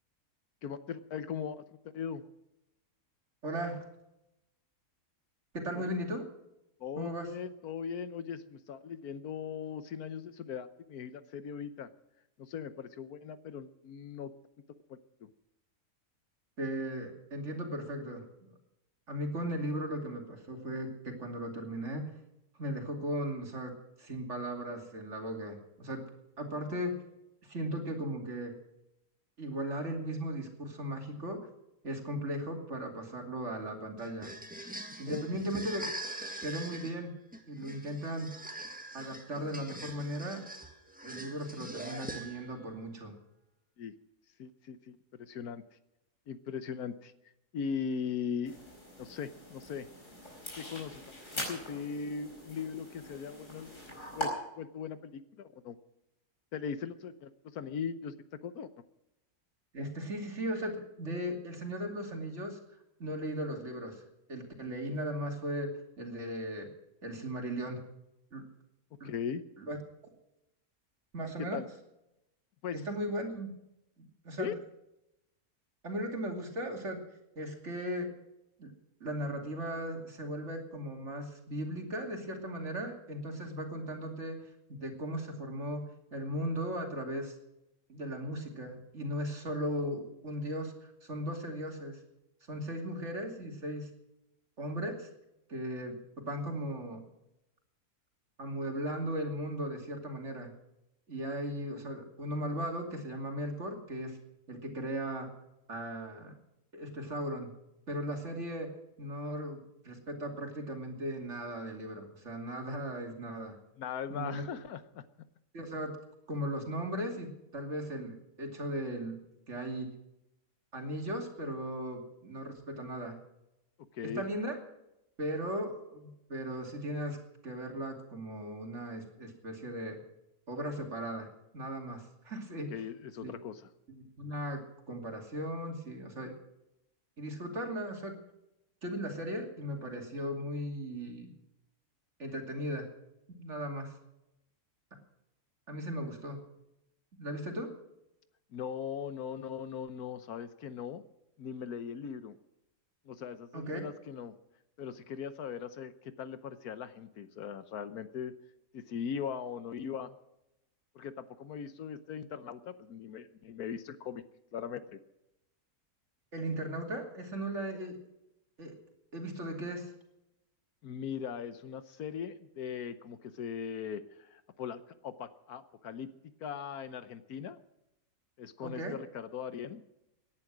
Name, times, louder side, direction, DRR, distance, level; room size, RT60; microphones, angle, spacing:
voice 1, 0.6-2.2 5.7-5.9 6.8-11.9 12.4-14.3 14.9-15.3 35.1-35.2 43.8-43.9 44.4-45.6 46.3-47.1 47.5-48.6 49.0-49.9 50.5-51.0 51.3-53.8 54.1-55.8 56.5-58.2 58.4-58.7 69.0-69.4 71.4-71.7 72.6-72.8 74.4-74.6 113.8-115.0 123.9-124.2 132.7-133.7 148.5-151.0 151.4-152.4 153.1-154.3 154.8-158.3 158.7-160.2 160.9-164.2 164.5-165.0 170.8-176.1 176.4-177.6 178.4-179.8, left 7 dB, 80° left, 12 dB, 1.4 m, -39 dB
voice 2, 3.4-3.8 5.5-6.2 7.0-7.3 16.6-18.5 19.1-22.1 22.6-23.7 24.0-26.0 26.4-27.0 27.5-28.5 29.4-31.4 31.8-34.3 35.0-35.8 36.4-37.1 37.5-38.3 38.9-40.4 41.0-43.1 59.7-62.6 63.0-64.0 64.3-65.7 66.0-66.7 67.0-67.8 68.3-68.4 69.0-69.1 69.6-69.8 71.1-71.6 72.7-73.5 74.0-74.5 75.8-77.0 77.4-78.1 78.6-78.7 79.0-87.3 87.9-92.0 92.5-93.9 94.6-95.1 95.5-97.0 98.4-100.5 101.1-104.2 104.5-105.3 105.7-106.3 106.7-107.5 107.9-108.7 109.0-113.6 114.1-114.4 115.5-116.0 116.3-119.2 119.5-119.9 120.7-123.2 124.0-124.6 125.2-127.2 127.4-130.0 130.5-131.3 131.5-132.8 133.2-133.3 133.9-136.3 137.2-138.2 138.8-141.3 142.2-142.9 143.4-144.0 145.7-146.4 147.2-147.7 153.5-153.8 166.3-168.0 168.6-168.7 169.1-169.9 178.6-179.0, equal, 50° right, 2 dB, 3.0 m, -37 dB
sound 1, 34.0-42.6, right 1 dB, 5° right, 1.7 m, -43 dB
sound 2, 48.5-54.3, left 1 dB, 55° left, 5.3 m, -43 dB
18.0 x 10.5 x 6.2 m, 0.88 s
omnidirectional pair, 1.6 m